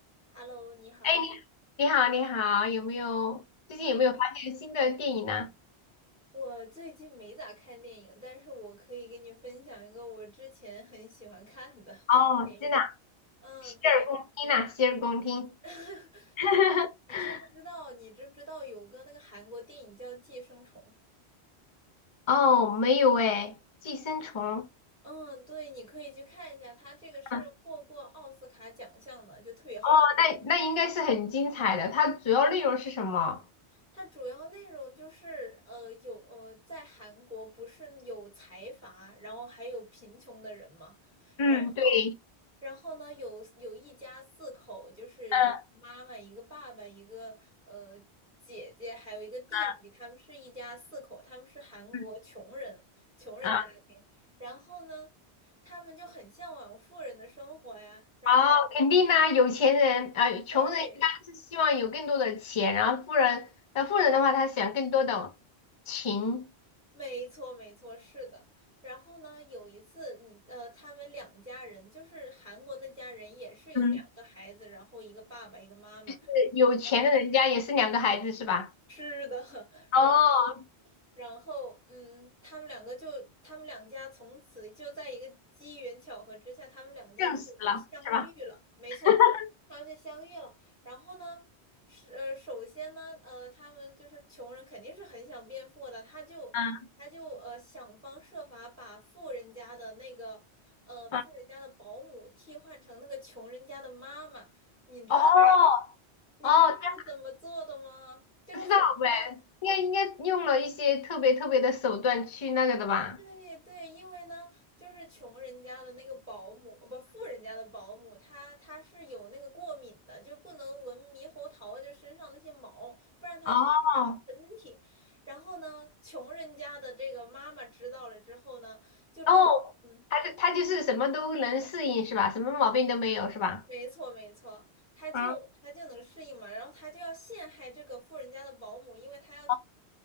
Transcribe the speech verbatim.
Hello，你哎，好。你你好，你好，有没有最近有没有发现新的电影呢？我最近没咋看电影，但是我可以给你分享一个我之前很喜欢看的哦，电影。真的啊，嗯，洗耳对，恭听呐，洗耳恭听。你知不知道？你知不知道有个那个韩国电影叫《寄生虫》？哦，没有诶，寄生虫。嗯，对，你可以去看一下，它这个是获过奥斯卡奖项的，就特别哦，好看。那那应该是很精彩的。它主要内容是什么？它主要内容就是呃有呃在韩国不是有财阀，然后还有贫穷的人嘛。然嗯，后对。然后呢，有有一家四口，就是一个嗯妈妈、一个爸爸、一个呃姐姐，还有一个弟弟，他们是一家四口，他们是韩国穷人，穷人家啊，庭。然后呢，他们就很向往富人的生活呀。然后哦，肯定啦，有钱人啊，穷人一般对，都是希望有更多的钱，然后富人，那富人的话，他想更多的情。没错，没错，是的。然后呢，有一次，你呃，他们两家人，就是韩国那家人，也是有嗯，两个孩子，然后一个爸爸，一个妈妈。有钱的人家也是两个孩子是吧？是的，然后，哦，然后，嗯，他们两个就，他们两家从此就在一个机缘巧合之下，他们两家就就就死了是吧？相遇了。没错，他们就相遇了。然后呢，是呃，首先呢，呃，他们就是穷人，肯定是很想变富的，他就，嗯他就呃想方设法把富人家的那个，呃，嗯，富人家的保姆替换成那个穷人家的妈妈。你知道哦你知道哦，他是怎么做的吗？这个不知道呗，首先，应该应该用了一些特别特别的手段去那个的吧？对对，因为呢，就是穷人家的那个保姆，不，富人家的保姆，她她是有那个过敏的，就不能闻猕猴桃就身上那些毛，不然她就会打哦，喷嚏。然后呢，穷人家的这个妈妈知道了之后呢，就知，哦，嗯，他就他就是什么都能适应是吧？什么毛病都没有是吧？没错没错，她就嗯，她就能适应嘛，然后她就要陷害这个富人家的保姆，因为她要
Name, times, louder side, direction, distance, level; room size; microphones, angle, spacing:
voice 1, 0.3-1.3 3.8-4.1 6.3-12.1 12.5-12.6 13.4-14.0 15.6-16.4 17.1-20.9 25.0-30.0 33.9-42.0 42.6-48.0 48.4-52.8 53.2-54.0 54.4-55.1 55.4-58.4 60.5-61.0 66.9-68.4 68.8-76.3 78.9-80.5 81.2-89.1 89.7-91.5 91.9-96.5 97.0-104.5 104.9-105.5 106.4-109.3 113.2-123.7 124.0-129.3 129.8-130.0 133.7-139.6, right 1 dB, 5° left, 1.1 m, -45 dB
voice 2, 1.0-1.4 1.8-3.4 3.7-5.5 12.1-12.9 13.6-15.5 16.4-17.4 22.3-23.5 23.8-24.7 27.3-27.4 29.8-33.4 41.4-42.1 45.3-45.6 49.5-49.7 51.9-52.0 53.4-53.6 58.3-61.2 61.5-63.5 63.7-65.3 65.9-66.5 73.8-74.0 76.3-78.7 79.9-80.5 87.2-88.3 89.1-89.4 96.5-96.8 101.1-101.2 105.1-105.8 106.4-106.9 108.6-109.3 109.6-113.2 123.5-124.2 129.3-129.6 130.1-133.6 135.1-135.3 139.5-139.6, left 6 dB, 40° left, 0.4 m, -25 dB
2.3 x 2.1 x 3.3 m
omnidirectional pair, 1.1 m